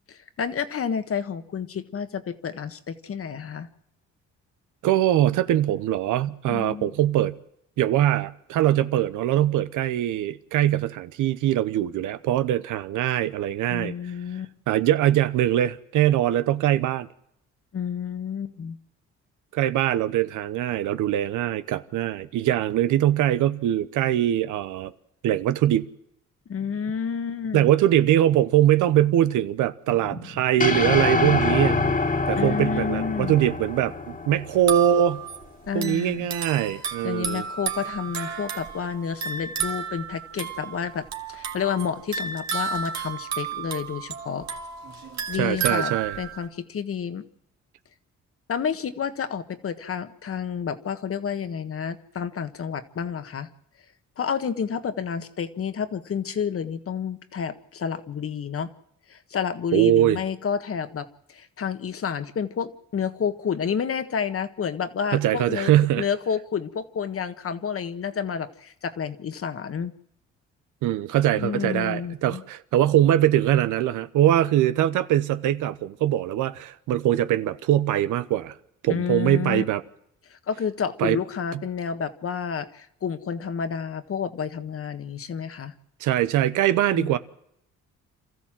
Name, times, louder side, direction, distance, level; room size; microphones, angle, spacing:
voice 1, 0.1-3.7 6.5-6.9 13.7-14.5 17.7-18.8 26.5-27.7 29.9-30.3 32.4-33.4 35.7-36.3 37.0-44.5 45.3-45.9 46.2-47.2 48.5-53.5 54.2-58.7 59.1-65.7 66.0-69.9 71.4-72.4 78.9-79.6 80.3-85.7 86.9-87.2, left 7 dB, 50° left, 1.5 m, -30 dB
voice 2, 4.8-7.3 7.8-13.9 14.7-17.1 19.5-24.9 25.2-25.9 27.5-31.8 32.3-35.2 35.7-37.5 45.4-46.2 59.7-60.2 65.1-66.0 70.8-78.5 78.8-79.8 81.0-81.2 86.0-87.2, right 12 dB, 85° right, 0.9 m, -22 dB
sound 1, 30.6-35.0, left 3 dB, 30° left, 2.1 m, -25 dB
sound 2, 34.6-46.5, right 7 dB, 65° right, 2.5 m, -32 dB
27.5 x 14.0 x 7.6 m
cardioid pair, 90°, 30 cm